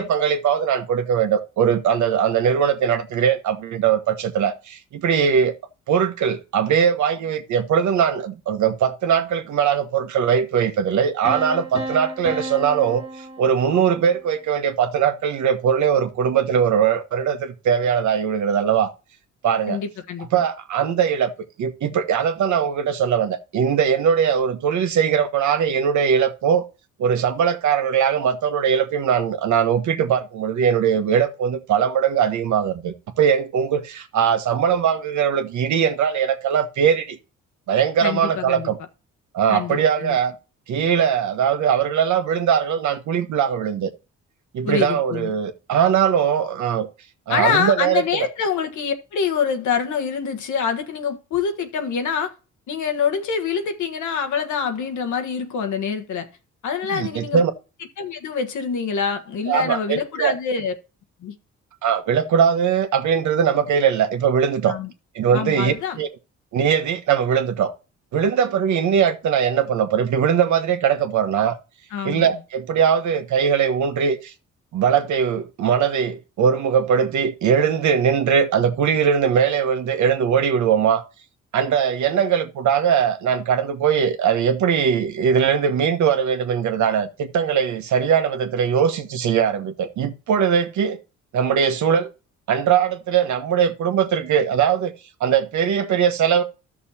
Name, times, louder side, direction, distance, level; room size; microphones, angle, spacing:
voice 1, 0.0-5.5 5.9-13.0 13.4-18.9 19.4-19.8 20.3-21.3 21.6-26.6 27.0-37.2 37.7-38.8 39.3-40.3 40.7-43.9 44.5-46.9 47.3-48.3 56.9-57.5 59.5-60.3 61.8-64.7 65.1-66.1 66.5-67.7 68.1-71.6 72.0-74.3 74.7-81.0 81.5-91.0 91.3-92.1 92.5-94.9 95.2-96.4, right 7 dB, 70° right, 1.3 m, -20 dB
sound 1, 11.3-14.2, right 1 dB, 20° right, 1.2 m, -33 dB
voice 2, 19.7-20.3 38.0-38.7 39.5-40.2 44.6-45.3 47.3-52.3 52.7-56.3 56.6-57.4 58.0-60.7 61.2-61.3 64.7-64.9 65.3-66.0 71.9-72.3, left 6 dB, 75° left, 1.4 m, -25 dB
13.5 x 6.2 x 2.8 m
cardioid pair, 90°, 30 cm